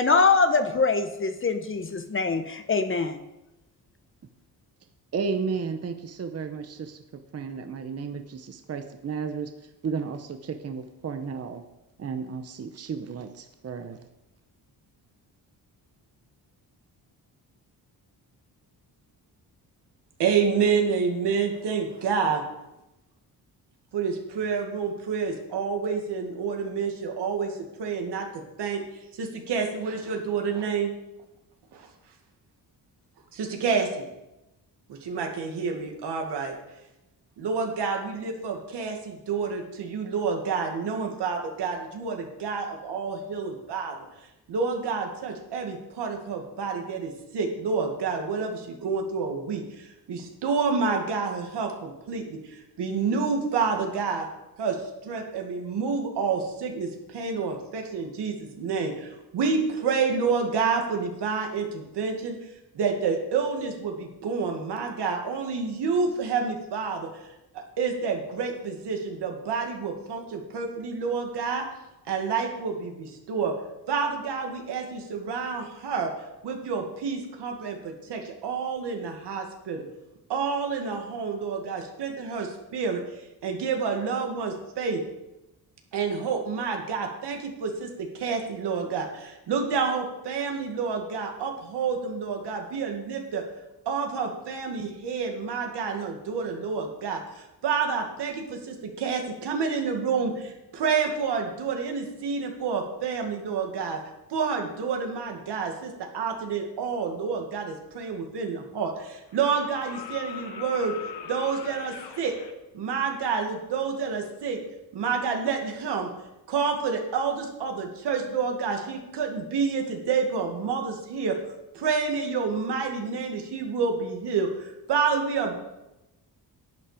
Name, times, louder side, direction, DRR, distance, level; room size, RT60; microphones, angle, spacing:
voice 1, 0.0-3.2, left 4 dB, 30° left, 9 dB, 0.9 m, -23 dB
voice 2, 5.1-7.0 7.3-9.5 9.8-11.6 12.0-14.0, right 5 dB, 35° right, 8 dB, 0.8 m, -33 dB
voice 3, 20.2-22.4 23.9-28.3 28.6-28.8 29.2-30.9 31.7-31.9 33.3-34.1 35.0-36.6 37.4-44.0 44.5-54.3 54.6-54.8 55.0-62.4 62.7-67.1 67.5-71.6 72.1-73.5 73.9-76.1 76.4-79.8 80.3-83.0 83.4-85.0 85.9-93.4 93.9-104.0 104.3-110.9 111.2-112.3 112.7-114.6 114.9-116.1 116.5-121.3 121.7-125.6, right 5 dB, 80° right, 2 dB, 2.1 m, -28 dB
sound 1, 108.2-108.3 109.3-112.5 114.3-114.4, left 8 dB, 85° left, 1.2 m, -40 dB
10.5 x 8.6 x 5.0 m, 0.93 s
cardioid pair, 110°, 40 cm